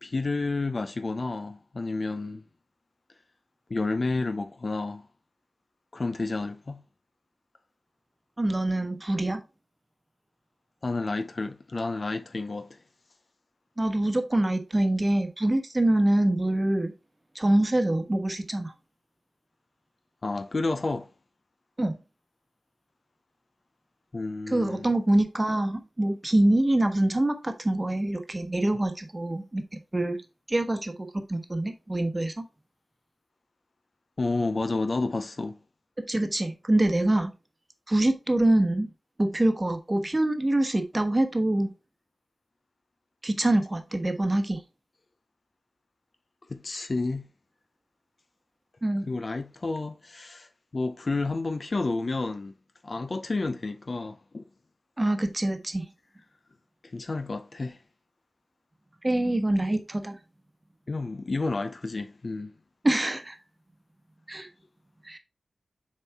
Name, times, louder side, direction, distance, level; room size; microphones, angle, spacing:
voice 1, 0.0-2.4 3.7-5.1 5.9-6.8 10.8-12.8 20.2-21.1 24.1-24.9 34.2-35.6 46.5-47.3 49.1-50.5 50.7-52.5 52.8-54.4 56.9-57.8 60.9-62.5, left 3 dB, 45° left, 0.5 m, -30 dB
voice 2, 8.4-9.4 13.8-16.9 17.3-18.7 21.8-22.0 24.5-30.2 30.5-32.4 36.0-37.3 37.9-38.9 39.2-41.7 43.2-44.6 48.8-49.1 55.0-55.9 59.0-60.2 62.8-63.4 64.3-64.5 65.1-65.2, right 1 dB, 25° right, 1.1 m, -25 dB
7.2 x 4.3 x 3.4 m
wide cardioid pair, 75°, 0 cm